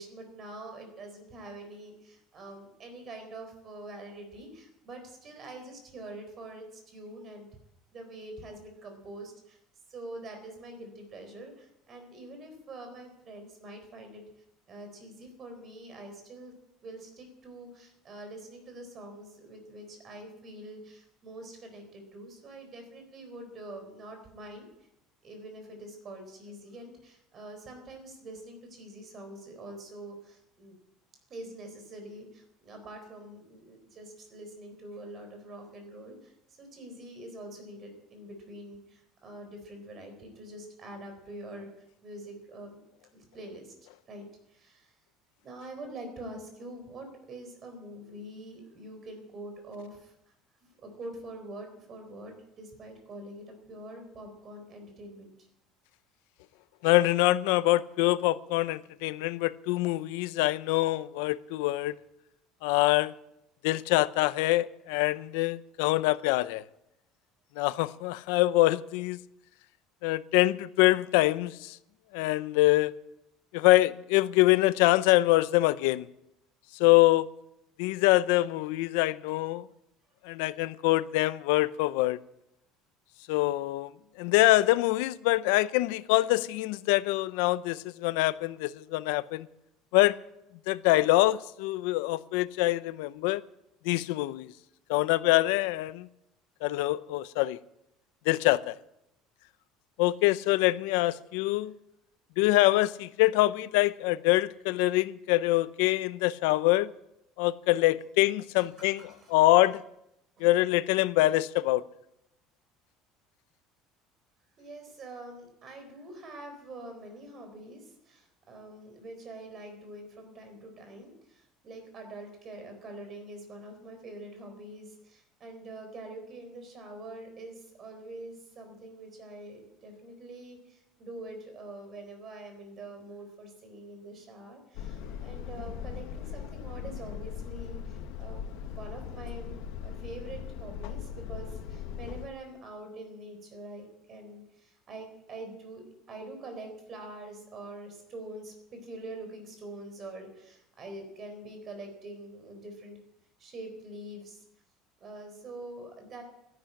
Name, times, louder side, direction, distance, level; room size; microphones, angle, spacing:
voice 1, 0.0-7.5 7.9-9.6 9.9-14.2 14.7-16.5 16.8-24.7 25.2-30.7 31.3-41.7 42.0-42.8 43.1-43.7 44.1-44.9 45.4-50.1 50.8-55.5 108.6-109.4 110.4-110.5 114.6-139.5 139.8-153.0 153.4-154.4 155.0-156.2, right 1 dB, 30° right, 4.1 m, -45 dB
voice 2, 56.8-61.9 62.6-63.1 63.6-66.6 67.6-69.2 70.0-71.8 72.1-72.9 73.5-76.1 76.8-77.3 77.8-79.6 80.2-82.2 83.3-83.9 84.2-89.5 89.9-90.2 90.7-93.4 93.8-94.5 94.9-96.1 96.6-97.6 98.3-98.8 100.0-101.7 102.4-106.9 107.4-109.0 109.3-109.8 110.4-111.8, left 18 dB, 90° left, 0.7 m, -25 dB
sound 1, 134.7-142.3, left 8 dB, 70° left, 1.5 m, -39 dB
13.0 x 11.0 x 8.9 m
cardioid pair, 170°, 0 cm